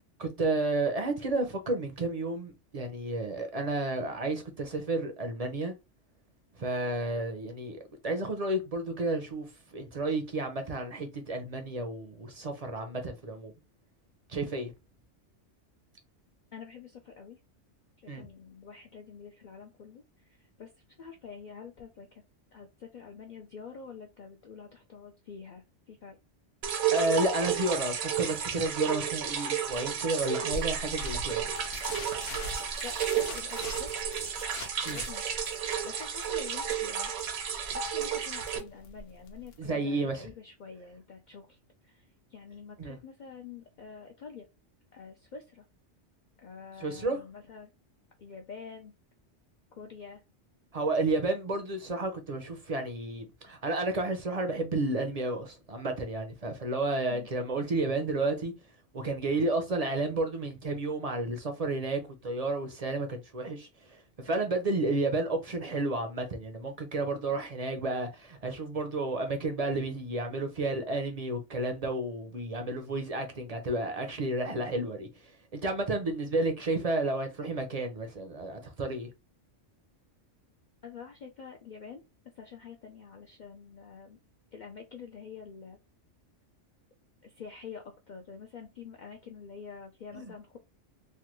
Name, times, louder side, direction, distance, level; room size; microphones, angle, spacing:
voice 1, 0.2-5.7 6.6-9.5 9.7-13.5 14.3-14.7 18.1-18.3 26.9-31.6 34.8-35.0 39.6-40.3 42.8-43.0 46.8-47.2 50.7-58.5 58.9-75.1 75.5-79.1 90.1-90.3, right 2 dB, 45° right, 0.5 m, -31 dB
voice 2, 16.5-17.4 18.0-20.7 21.0-22.2 22.5-26.2 32.8-34.1 34.9-35.2 35.8-37.1 37.7-41.6 41.8-44.5 44.9-45.7 46.4-47.7 48.2-48.9 49.8-50.2 57.1-57.3 80.8-82.0 82.4-84.2 84.5-85.8 87.2-90.6, left 5 dB, 60° left, 0.5 m, -47 dB
Water dripping with natural effect, 26.6-38.6, right 8 dB, 65° right, 0.9 m, -32 dB
sound 1, 30.5-39.7, left 1 dB, 80° left, 1.0 m, -42 dB
3.3 x 2.2 x 2.9 m
omnidirectional pair, 1.2 m